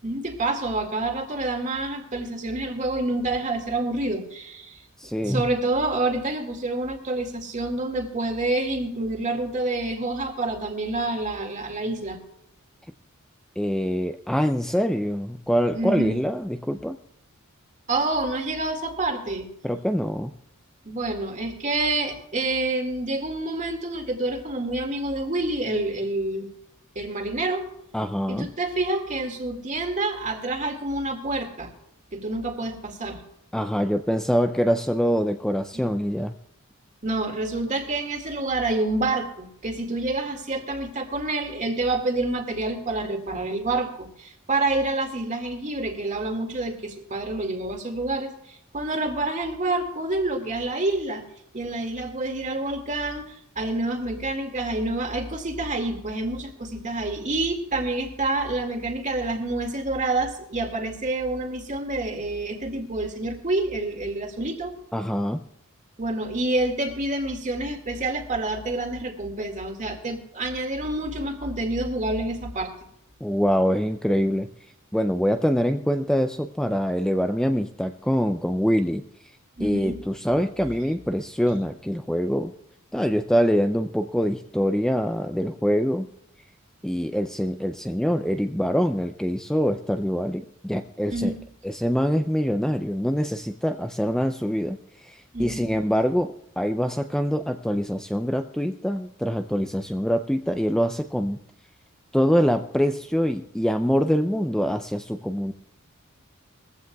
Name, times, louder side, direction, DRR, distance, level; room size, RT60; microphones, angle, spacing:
voice 1, 0.0-4.8 5.2-12.2 15.7-16.1 17.9-19.5 20.8-26.5 27.0-27.7 28.3-31.7 32.1-33.2 35.7-35.9 37.0-51.2 51.5-64.7 66.0-72.7 79.6-80.0 91.1-91.4 95.3-95.7, right 2 dB, 35° right, 4 dB, 2.0 m, -28 dB
voice 2, 5.0-5.4 13.6-17.0 19.6-20.3 27.9-28.5 33.5-36.3 64.9-65.4 73.2-74.5 74.9-79.0 79.6-82.5 82.9-86.1 86.8-91.3 91.6-101.4 102.1-105.5, equal, 5° left, 7 dB, 0.4 m, -24 dB
21.0 x 15.5 x 2.3 m, 0.75 s
head